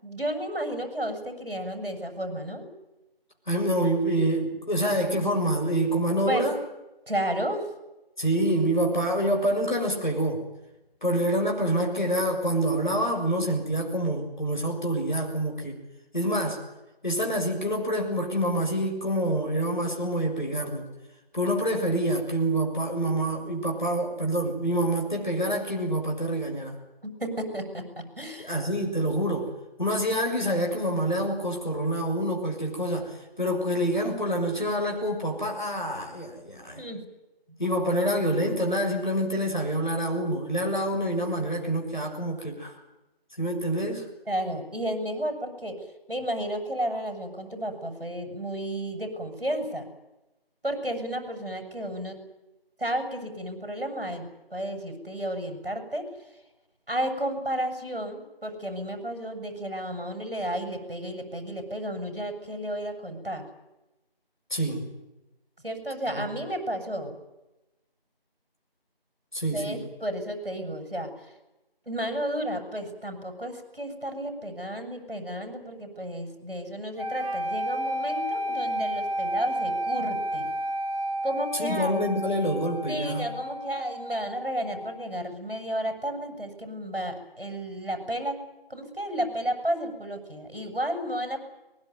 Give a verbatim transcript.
Yo me imagino que a vos te criaron de esa forma, ¿no? Ay, no, y- y, o sea, ¿de qué forma? ¿Y ¿Con mano Pues, dura? claro. Sí, mi papá, mi papá nunca nos pegó, pero él era una persona que era, cuando hablaba, uno sentía como, como esa autoridad, como que, es más, es tan así que uno, pre- porque mi mamá sí como, era más como de pegarnos, pero uno prefería que mi papá, mi mamá, mi papá, perdón, mi mamá te pegara que mi papá te regañara. Así, te lo juro. Uno hacía algo y sabía que mamá le daba un coscorrón a uno, cualquier cosa, pero que le digan por la noche va a hablar con papá, ay, ay, ay. Y papá no era violento, nada, simplemente le sabía hablar a uno. Le hablaba a uno de una manera que uno quedaba como que, ¿sí me entendés? Claro, y es mejor porque me imagino que la relación con tu papá fue muy de confianza, porque es una persona que uno sabe que si tiene un problema, él puede decirte y orientarte. A de comparación, porque a mí me pasó de que la mamá a uno le da y le pega y le pega y le pega, uno ya qué le voy a contar, Sí, ¿cierto? O sea, a mí me pasó. sí, Entonces, sí. por eso te digo, o sea, mano dura, pues tampoco es que estarle pegando y pegando, porque pues de eso no se trata. Llega un momento donde los pelados se curten. Como que, Sí, ya no les ah, vale los golpes, sí, ya ya. como que ay, me van a regañar por llegar media hora tarde, entonces que me va el- la pela, ¿cómo es que? La pela pasa, el culo queda. Igual me van a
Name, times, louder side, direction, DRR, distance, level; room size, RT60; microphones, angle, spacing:
voice 1, 0.0-2.7 6.3-6.5 7.1-7.7 27.0-28.5 36.8-37.0 44.3-49.9 50.6-52.2 52.8-56.1 56.9-63.5 65.6-67.2 69.5-71.3 71.9-80.5 81.2-81.9 82.9-88.4 88.7-91.4, right 1 dB, 65° right, 6 dB, 7.7 m, -32 dB
voice 2, 3.5-6.6 8.2-10.4 11.0-15.8 16.1-16.6 17.0-20.9 21.3-26.8 28.4-29.5 29.8-36.8 37.6-42.8 43.4-44.1 64.5-64.8 66.1-66.3 69.3-69.8 81.5-83.3, right 1 dB, 50° left, 1 dB, 6.9 m, -27 dB
sound 1, 77.0-85.1, equal, 35° right, 4.8 m, -32 dB
22.5 x 21.5 x 9.6 m, 0.98 s
figure-of-eight pair, 180°, 30 cm